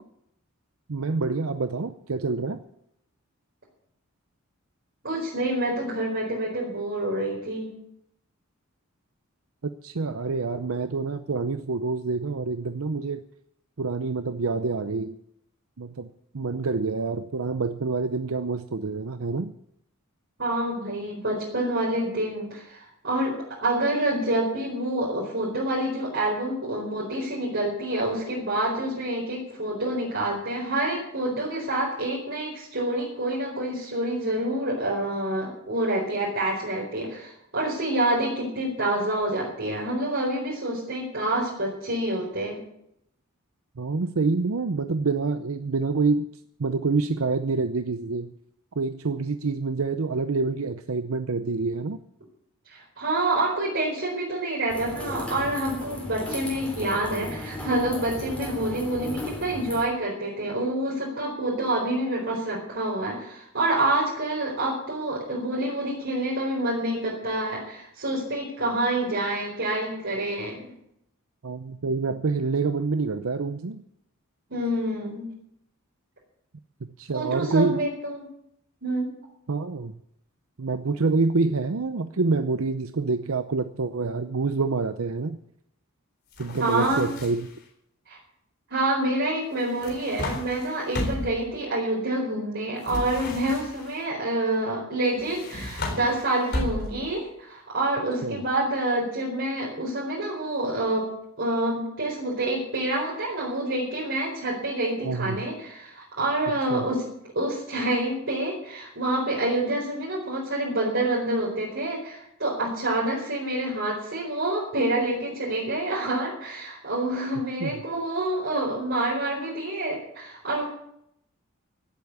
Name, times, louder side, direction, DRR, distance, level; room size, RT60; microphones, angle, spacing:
voice 1, 0.9-2.6 9.6-13.2 13.8-15.2 15.8-16.1 16.3-19.5 43.8-46.3 46.6-48.3 48.8-52.0 71.4-73.8 76.8-77.8 79.5-80.0 80.6-85.4 86.4-87.5 98.2-98.4 105.0-105.4 106.7-106.9 117.6-117.8, right 4 dB, 75° right, 9 dB, 0.7 m, -27 dB
voice 2, 5.0-7.7 20.4-42.6 52.7-70.7 74.5-75.3 77.1-78.2 78.8-79.1 86.6-87.1 88.1-88.2 88.7-101.1 101.4-107.0 107.3-120.6, right 1 dB, 55° right, -4 dB, 4.4 m, -27 dB
sound 1, 54.7-59.8, left 1 dB, 5° left, 3.7 m, -36 dB
sound 2, 86.3-87.6 89.6-91.4 92.8-94.0 95.2-97.2, left 1 dB, 50° left, 4.1 m, -34 dB
16.5 x 8.3 x 8.3 m, 0.76 s
head